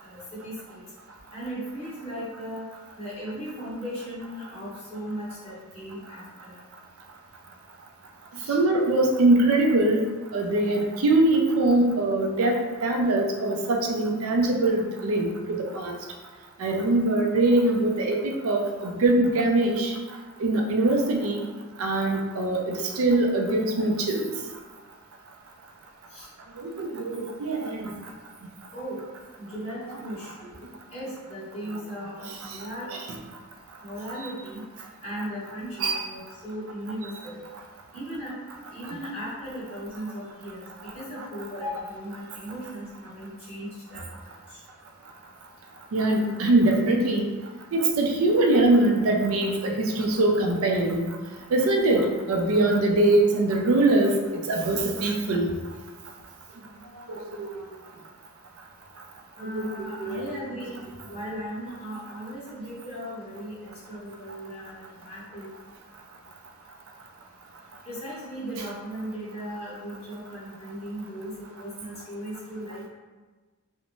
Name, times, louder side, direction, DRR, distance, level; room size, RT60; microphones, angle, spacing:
voice 1, 0.0-0.8 1.3-2.6 3.0-6.5 8.3-8.6 26.1-26.3 28.7-29.0 29.4-30.3 30.9-33.2 33.8-34.6 35.0-37.4 37.9-38.3 38.7-44.6 59.4-65.5 67.8-72.8, equal, 30° left, -11 dB, 1.1 m, -37 dB
voice 2, 8.5-10.0 10.3-15.3 15.6-15.9 16.6-19.9 20.4-21.4 21.8-24.3 26.8-27.9 32.9-33.0 35.8-36.0 45.9-47.2 47.7-51.0 51.5-54.2 54.5-55.5 57.1-57.5 59.5-60.3, right 2 dB, 85° right, 2 dB, 0.4 m, -22 dB
2.6 x 2.1 x 2.9 m, 1.3 s
head